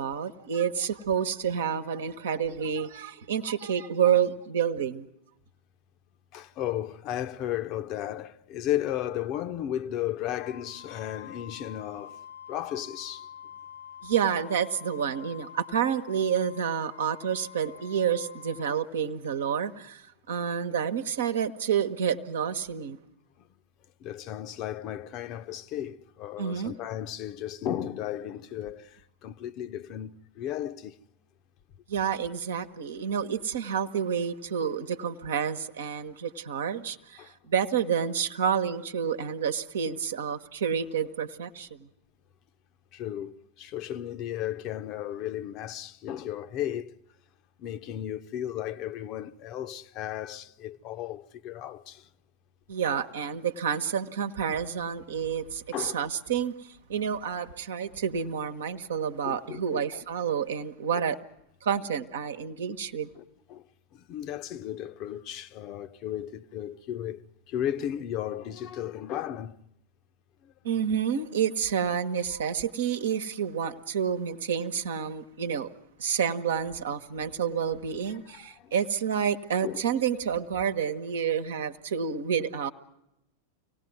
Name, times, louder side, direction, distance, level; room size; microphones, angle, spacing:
voice 1, 0.0-5.1 14.0-23.0 26.4-26.7 31.9-41.9 52.7-61.2 61.6-63.1 70.6-75.7 76.0-82.7, right 8 dB, 60° right, 1.1 m, -29 dB
voice 2, 6.3-12.2 12.5-13.3 24.0-28.9 29.2-30.9 37.2-37.3 42.9-43.3 43.6-46.9 47.6-52.0 55.7-56.0 59.2-60.0 60.9-61.0 63.2-63.3 63.5-63.6 64.1-67.2 67.5-69.6 78.1-78.8 79.6-79.8, left 11 dB, 40° left, 0.8 m, -34 dB
Wind instrument woodwind instrument, 10.3-18.9, left 8 dB, 85° right, 1.2 m, -47 dB
25.5 x 18.0 x 9.3 m
figure-of-eight pair, 90°, 0 cm